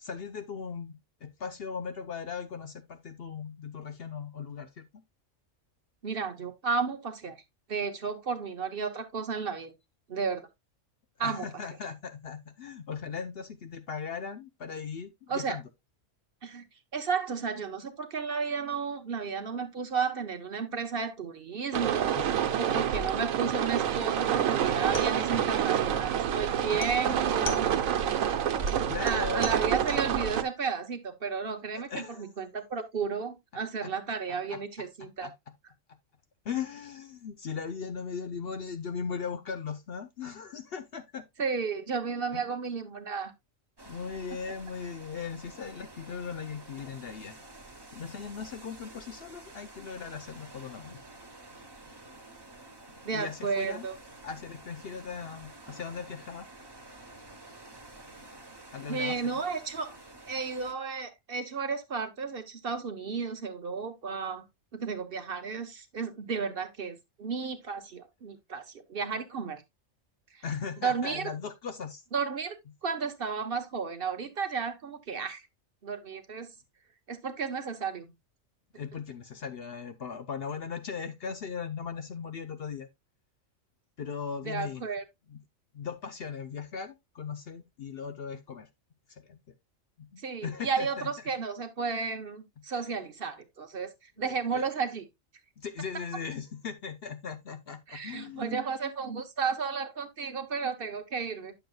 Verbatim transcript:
salir de tu espacio o metro cuadrado y conocer parte de tu, de tu región o, o lugar, ¿cierto? Mira, yo amo pasear. De hecho, por mí no haría otra cosa en la vida. De verdad. Amo pasear. Ojalá entonces que te pagaran para vivir O sea, viajando. exacto, o sea, yo no sé por qué la vida no, la vida no me puso a tener una empresa de turismo, o por qué no me puso un esposo que tuviera bienes internacionales todo el tiempo. A, a la Claro. vida se le olvidó ese pedacito, pero no, créeme que por mi cuenta procuro hacer la tarea bien hechecita. Si la vida no me dio limones, yo mismo iré a buscarlos, ¿ah? Sí, yo misma me hago mi limonada. Muy bien, muy bien. Si esa es la actitud con la que hay que vivir en la vida. Si los sueños no se cumplen por sí solos, hay que lograr hacerlos por uno mismo. De Y hacia afuera, acuerdo. hacia el extranjero, te- ¿hacia dónde has viajado? ¿Has logrado Eh, hacer? no, he hecho, he ido, eh, he hecho varias partes, he hecho Estados Unidos, Europa. Lo que tengo, viajar es, es de verdad que es mi pasión, mi pasión. Viajar y comer. Dormir, Las dos cosas. dormir cuando estaba más joven. Ahorita ya como que, ah, dormir es, es porque es necesario. Es porque es necesario, para una buena noche de descanso y no amanecer morir el otro día. Pero De bien ahí. acuerdo. Dos pasiones, viajar, conocer y lo otro es comer. Excelente. Sí, y hay otros que no se pueden socializar, entonces dejémoslos allí. Sí, sí, sí, sí. Oye, José, fue un gustazo hablar contigo, pero tengo que irme.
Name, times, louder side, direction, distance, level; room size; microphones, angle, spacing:
voice 1, 0.0-4.8 11.2-15.6 22.2-22.3 26.7-26.9 28.4-29.5 31.7-32.3 33.8-33.9 34.3-34.6 35.0-35.3 36.4-41.2 42.3-42.5 43.9-47.3 47.9-51.0 53.1-53.9 54.2-56.5 58.7-59.4 70.4-72.0 78.7-82.9 84.0-84.8 85.3-85.4 85.7-88.7 89.1-89.4 90.1-91.1 92.7-92.9 94.2-94.7 95.6-98.6, left 6 dB, 60° left, 0.7 m, -38 dB
voice 2, 6.0-7.4 7.7-9.7 10.1-10.5 11.2-11.5 15.3-15.6 16.4-16.6 16.9-22.1 22.6-27.7 29.0-35.3 41.4-43.3 53.0-54.0 58.9-60.0 60.3-64.4 64.7-69.6 70.3-70.4 70.8-71.3 72.1-72.6 72.8-75.4 75.8-76.5 77.1-78.1 84.4-85.0 90.2-95.0 97.9-101.5, right 5 dB, 50° right, 1.0 m, -33 dB
sound 1, 21.7-30.4, right 9 dB, 85° right, 1.1 m, -28 dB
sound 2, 24.8-30.2, left 1 dB, 15° left, 0.9 m, -43 dB
sound 3, 43.8-60.7, right 2 dB, 20° right, 1.1 m, -50 dB
9.2 x 6.9 x 2.3 m
omnidirectional pair, 1.4 m